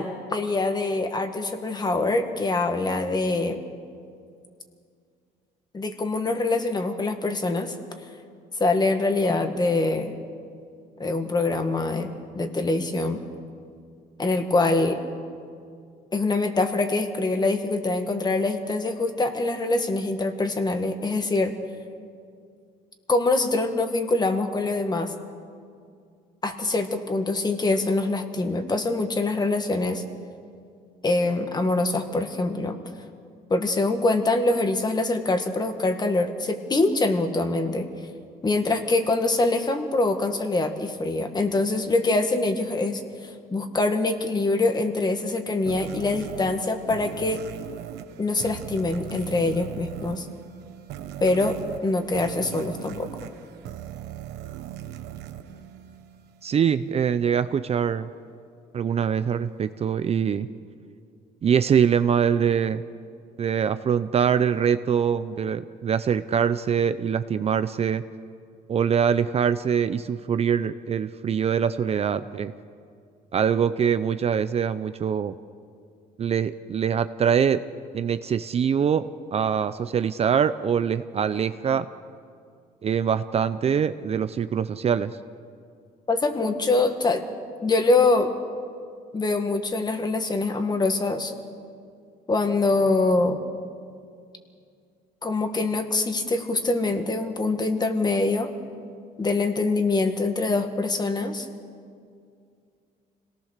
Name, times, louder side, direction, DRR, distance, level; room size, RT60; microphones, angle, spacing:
voice 1, 0.0-3.6 5.7-7.7 8.6-10.1 11.0-12.1 12.4-13.2 14.2-15.0 16.1-21.5 23.1-25.1 26.4-30.0 31.0-32.8 33.5-37.9 38.4-47.4 48.2-50.3 51.2-51.6 51.8-53.1 86.1-87.2 87.6-88.3 89.1-91.3 92.3-93.4 95.2-98.5 99.2-101.5, left 2 dB, 25° left, 6 dB, 1.9 m, -24 dB
sound 1, 45.7-56.4, right 11 dB, 85° right, 1.2 m, -39 dB
voice 2, 56.4-58.1 58.7-60.5 61.4-62.8 63.4-68.0 68.7-72.5 73.3-75.3 76.2-77.6 77.9-81.8 82.8-85.2, right 7 dB, 40° right, 12 dB, 0.6 m, -23 dB
26.0 x 18.5 x 6.7 m, 2.3 s
cardioid pair, 110°, 17 cm